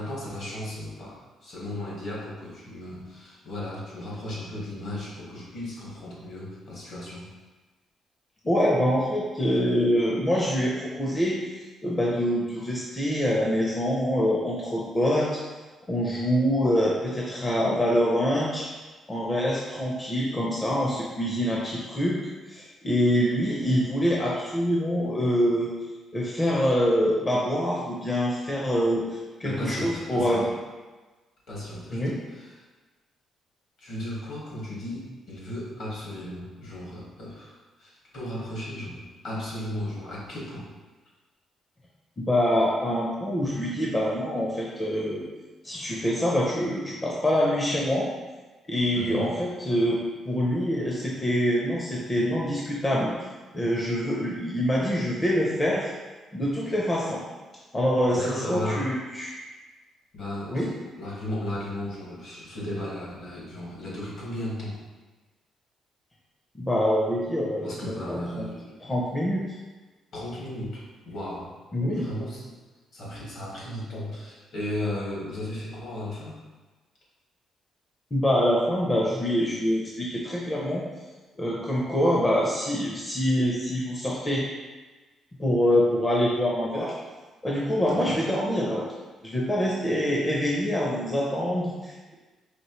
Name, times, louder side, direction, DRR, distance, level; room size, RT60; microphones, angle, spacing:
voice 1, 0.0-7.3 29.4-30.5 31.5-32.6 33.8-40.7 48.9-49.3 58.1-58.9 60.1-60.7 61.0-64.8 67.6-68.8 70.1-71.5 71.9-72.5 72.9-76.4 87.9-88.1, left 1 dB, 60° left, -5 dB, 1.4 m, -35 dB
voice 2, 8.4-11.4 11.8-15.4 15.9-18.7 19.1-22.2 22.5-25.7 26.1-30.5 31.9-32.2 42.2-45.2 45.6-48.1 48.7-53.1 53.5-55.9 56.3-57.2 57.7-59.4 60.5-60.7 66.6-68.4 68.8-69.4 71.7-72.1 78.1-80.8 81.4-84.4 85.4-87.0 87.4-88.9 89.2-92.2, equal, 15° left, -4 dB, 0.5 m, -25 dB
4.3 x 3.1 x 3.0 m, 1.2 s
cardioid pair, 150°, 0 cm